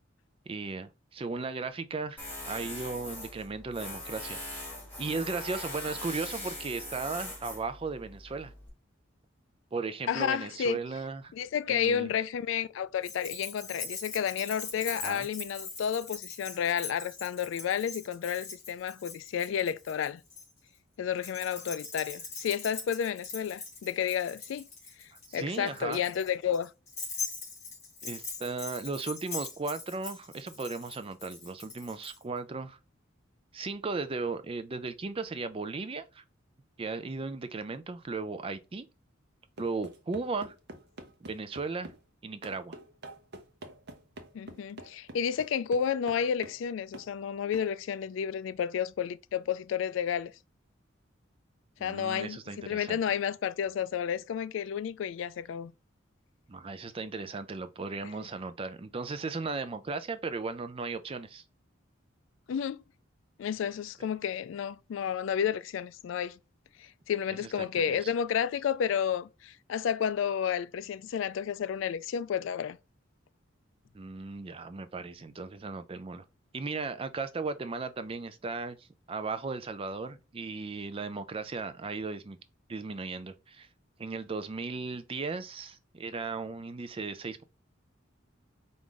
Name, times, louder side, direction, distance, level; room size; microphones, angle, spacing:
voice 1, 0.5-2.2 2.5-4.4 5.0-8.5 9.7-11.3 11.7-12.1 15.0-15.3 25.3-26.0 28.0-32.8 33.5-36.2 36.8-38.9 39.6-40.5 41.2-41.9 42.2-42.8 51.8-53.0 56.5-61.4 67.4-68.1 73.9-76.2 76.5-82.4 82.7-83.7 84.0-87.4, right 4 dB, 30° right, 0.4 m, -36 dB
Tools, 2.2-8.7, left 1 dB, 10° left, 1.8 m, -41 dB
voice 2, 10.1-10.8 11.3-20.2 21.0-24.7 25.0-26.7 44.3-50.3 51.8-55.7 62.5-62.8 63.4-66.4 66.8-72.8, left 8 dB, 70° left, 0.3 m, -31 dB
Keys jangling, 13.0-20.4 21.2-32.2, left 4 dB, 35° left, 2.2 m, -42 dB
sound 1, 39.6-42.0 42.4-46.7 46.9-47.1 47.5-47.7, right 2 dB, 55° right, 0.7 m, -47 dB
4.7 x 2.6 x 3.7 m
head